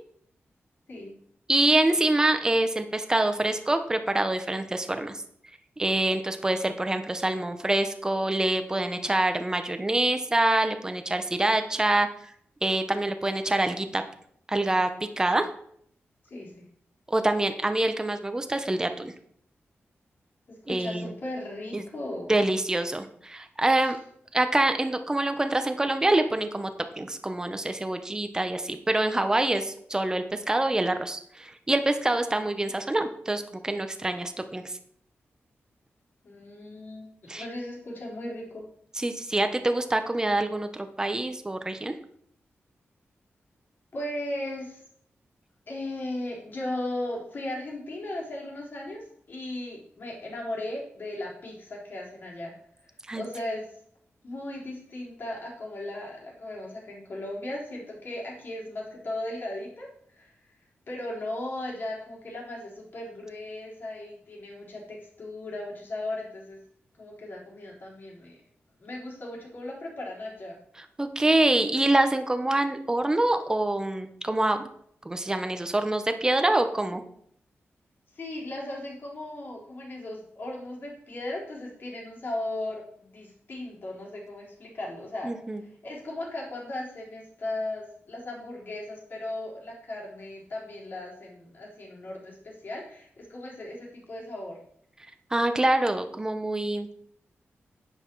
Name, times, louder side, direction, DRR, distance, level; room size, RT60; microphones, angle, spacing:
voice 1, 1.5-5.2 5.8-12.3 12.6-14.0 14.5-14.9 15.2-15.5 17.1-19.1 20.7-21.1 21.7-21.8 22.3-24.0 24.3-26.7 27.0-34.7 37.3-37.4 38.9-41.9 53.1-53.2 71.0-74.7 75.0-77.0 85.2-85.6 95.3-96.9, right 2 dB, 15° right, 8 dB, 0.9 m, -25 dB
voice 2, 16.3-16.6 20.5-22.3 36.2-38.6 43.9-44.8 45.7-52.5 53.1-53.6 54.2-59.9 60.1-60.3 60.9-66.6 67.0-68.4 68.8-70.6 78.1-85.3 85.8-94.6, left 1 dB, 50° left, -3 dB, 3.9 m, -37 dB
9.7 x 9.0 x 4.7 m, 0.67 s
wide cardioid pair, 160°, 5 cm